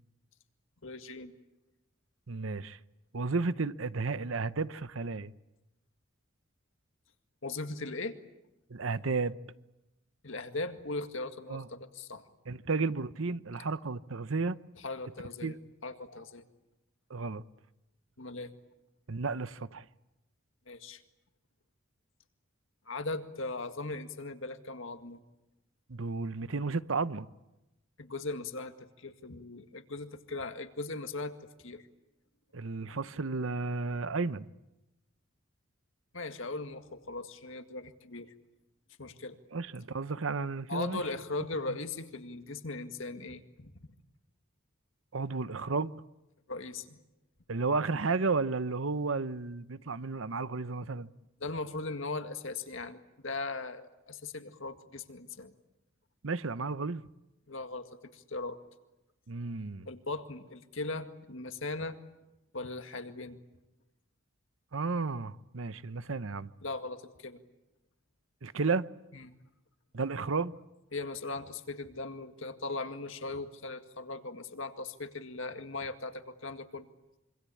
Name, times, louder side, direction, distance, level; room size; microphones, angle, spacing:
voice 1, 0.8-1.4 7.4-8.2 10.2-12.3 14.8-15.6 15.8-16.4 18.2-18.5 20.7-21.0 22.9-25.2 28.0-31.8 36.1-38.3 39.0-39.4 40.7-43.9 46.5-47.0 51.4-55.5 57.5-58.6 59.9-62.0 62.5-63.4 66.6-67.4 69.1-69.4 70.9-76.9, left 3 dB, 70° left, 2.0 m, -39 dB
voice 2, 2.3-2.8 3.1-5.3 8.7-9.4 11.5-11.7 12.5-14.6 15.4-15.6 17.1-17.4 19.1-19.8 25.9-27.3 32.5-34.5 39.5-41.0 45.1-46.0 47.5-51.1 56.2-57.0 59.3-59.9 64.7-66.5 68.4-68.9 69.9-70.6, right 4 dB, 75° right, 0.9 m, -33 dB
26.0 x 25.5 x 8.5 m
head